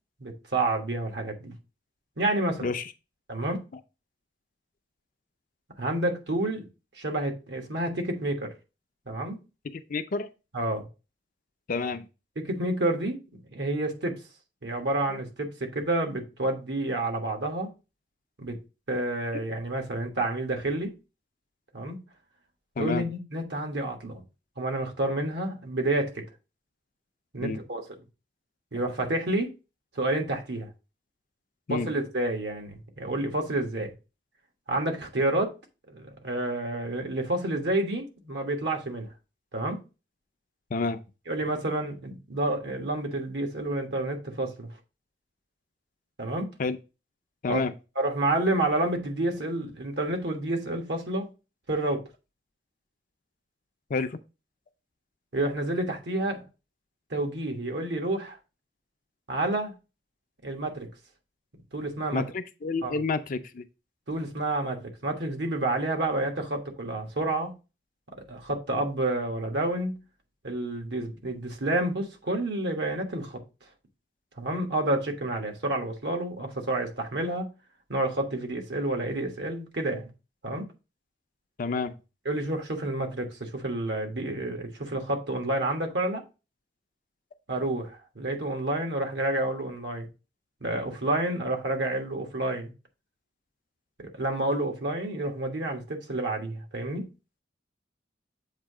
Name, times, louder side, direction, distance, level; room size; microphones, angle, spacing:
voice 1, 0.2-1.5 2.2-2.7 3.3-3.6 5.8-6.6 7.0-8.5 9.1-9.4 10.5-10.9 12.3-14.2 14.6-17.7 18.4-18.6 18.9-20.9 21.7-22.0 22.8-24.2 24.6-26.2 27.3-27.9 28.7-29.5 30.0-30.7 31.7-33.9 34.7-35.6 35.9-39.1 39.5-39.8 41.2-44.7 46.2-46.5 47.5-47.6 47.9-51.3 51.7-52.0 55.3-56.4 57.1-58.4 59.3-59.7 60.4-60.9 61.7-62.3 62.8-63.0 64.1-67.5 68.3-70.0 70.4-73.4 74.4-77.5 77.9-80.1 80.4-80.7 82.2-86.2 87.5-90.1 90.6-92.7 94.0-97.1, right 2 dB, 65° right, 1.4 m, -29 dB
voice 2, 9.6-10.3 11.7-12.1 15.1-15.2 22.8-23.1 27.4-27.6 31.7-31.9 40.7-41.0 46.6-46.8 47.4-47.7 53.9-54.2 62.1-63.6 81.6-81.9, left 4 dB, 50° left, 0.5 m, -29 dB
7.3 x 2.7 x 4.8 m
head